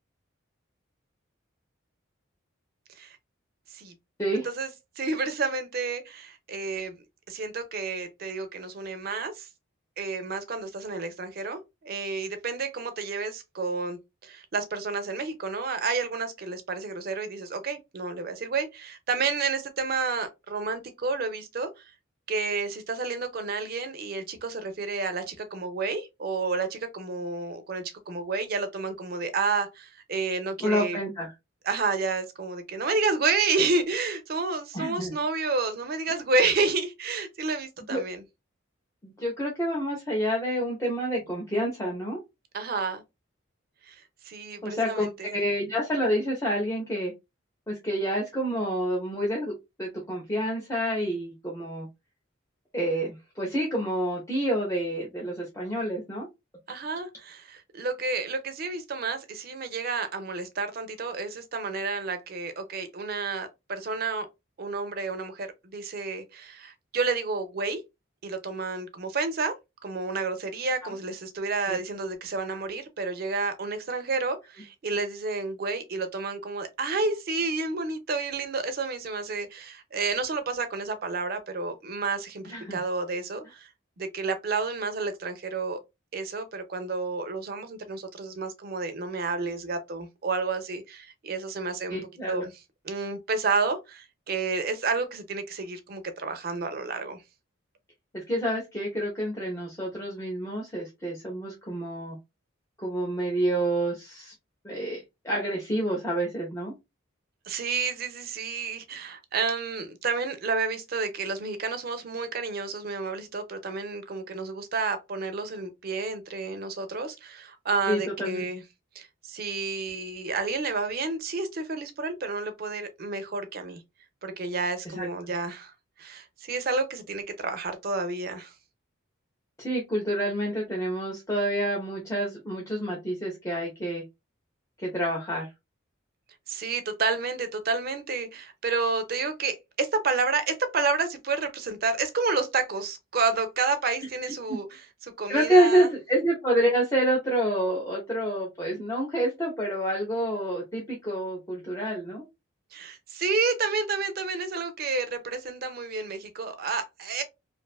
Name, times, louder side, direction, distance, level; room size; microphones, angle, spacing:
voice 1, 5.0-7.0 7.3-9.5 10.0-21.8 22.3-31.0 31.7-38.2 42.5-43.0 43.9-44.0 44.2-45.3 56.7-64.3 64.6-67.8 68.2-69.5 69.8-83.7 84.0-85.8 86.1-92.0 92.3-92.5 92.8-97.2 107.5-118.6 119.0-123.8 124.2-125.7 126.0-128.5 136.5-145.9 152.7-157.2, right 4 dB, 50° right, 0.4 m, -30 dB
voice 2, 30.6-31.3 34.7-35.1 37.9-38.0 39.0-42.2 44.6-47.1 47.7-49.5 49.8-51.9 52.7-56.3 71.7-71.8 82.5-82.8 91.9-92.5 98.1-102.2 102.8-104.3 104.6-106.7 117.9-118.5 124.9-125.1 129.6-134.0 134.8-135.5 144.5-144.6 145.3-152.2, right 1 dB, 15° left, 0.5 m, -28 dB
2.5 x 2.3 x 2.3 m
head